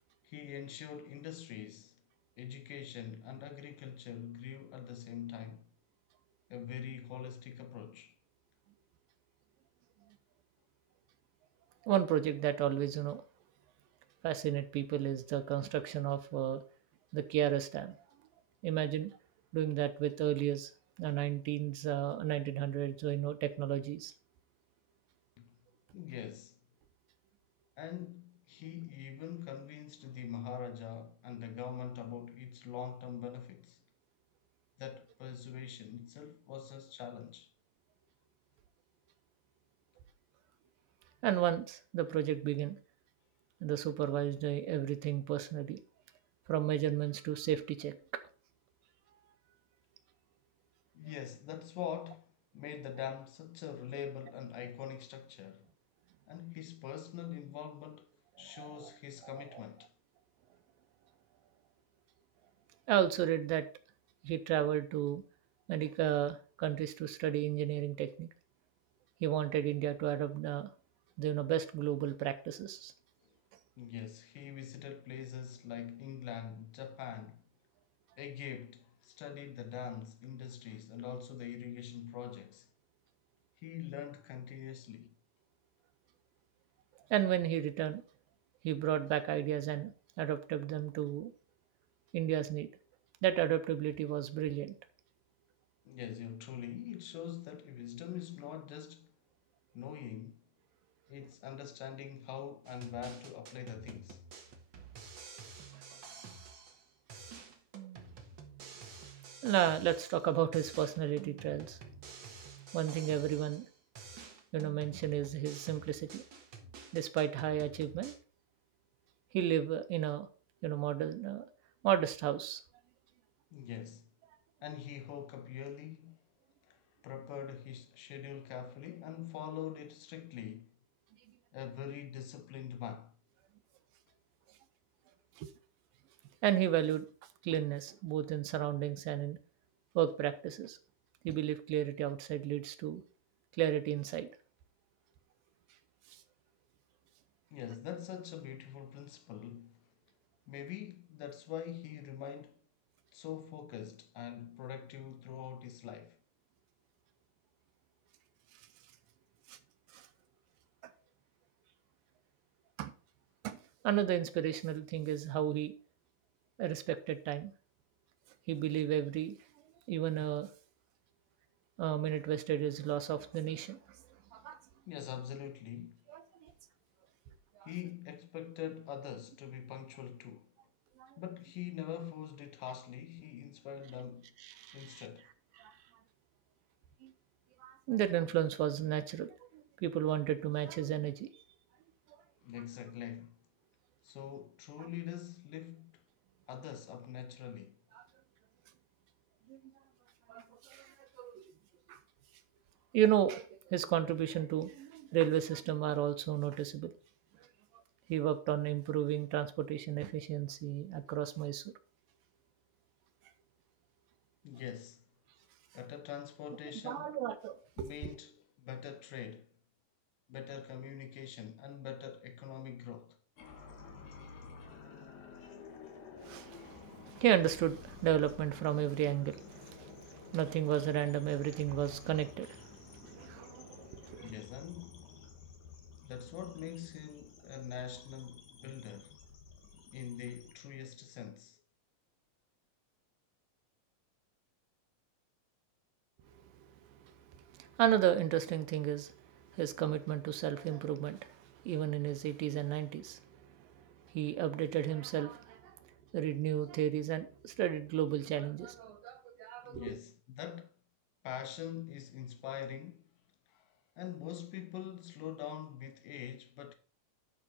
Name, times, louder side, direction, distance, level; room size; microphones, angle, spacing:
voice 1, 0.2-2.0 2.4-5.7 6.5-8.2 25.4-25.6 25.9-26.6 27.8-33.8 34.8-37.5 50.9-55.7 56.3-58.1 58.4-59.9 73.8-77.4 78.2-82.7 83.6-85.2 95.9-99.1 99.7-100.4 101.1-104.2 123.5-124.1 124.6-126.3 126.6-130.8 131.5-133.1 147.5-149.9 150.5-152.6 153.1-156.2 174.9-176.0 177.6-180.5 181.2-184.3 184.7-185.3 192.4-193.4 194.0-196.1 196.5-197.8 214.4-215.0 215.7-217.2 217.8-219.5 220.3-223.2 234.2-235.1 236.1-239.2 239.9-241.6 259.6-260.8 261.2-263.0 263.5-266.8, left 10 dB, 85° left, 2.4 m, -44 dB
voice 2, 11.8-13.2 14.2-16.6 17.1-18.0 18.6-19.2 19.5-20.7 21.0-24.1 41.2-42.8 43.6-45.8 46.5-48.0 58.4-58.9 59.2-59.3 62.9-63.7 64.2-65.2 65.7-68.3 69.2-70.7 71.2-72.9 87.1-88.0 88.6-91.3 92.1-92.7 93.2-94.8 109.4-111.8 112.7-113.7 114.5-116.2 116.9-118.1 119.3-120.3 120.6-121.5 121.8-122.6 135.4-135.5 136.4-137.1 137.4-139.4 140.0-140.8 141.2-143.0 143.6-144.3 159.5-159.6 159.9-160.1 160.8-160.9 162.8-162.9 163.4-163.6 163.8-165.7 166.6-167.5 168.5-169.4 169.9-170.5 171.8-173.8 174.3-174.6 176.1-176.5 177.6-177.7 181.0-181.2 184.5-185.0 185.6-185.7 187.0-187.1 187.6-191.3 199.5-199.6 200.3-201.5 201.9-202.0 202.9-206.9 208.1-211.6 216.8-218.1 226.2-234.3 247.5-253.7 254.1-255.8 256.1-259.9, right 12 dB, 85° right, 2.5 m, -33 dB
sound 1, 102.6-106.8 107.1-110.3 110.5-113.7 113.9-118.2, right 5 dB, 50° right, 1.5 m, -50 dB
sound 2, 223.4-240.5, left 6 dB, 60° left, 2.5 m, -52 dB
11.0 x 5.5 x 4.2 m
omnidirectional pair, 4.0 m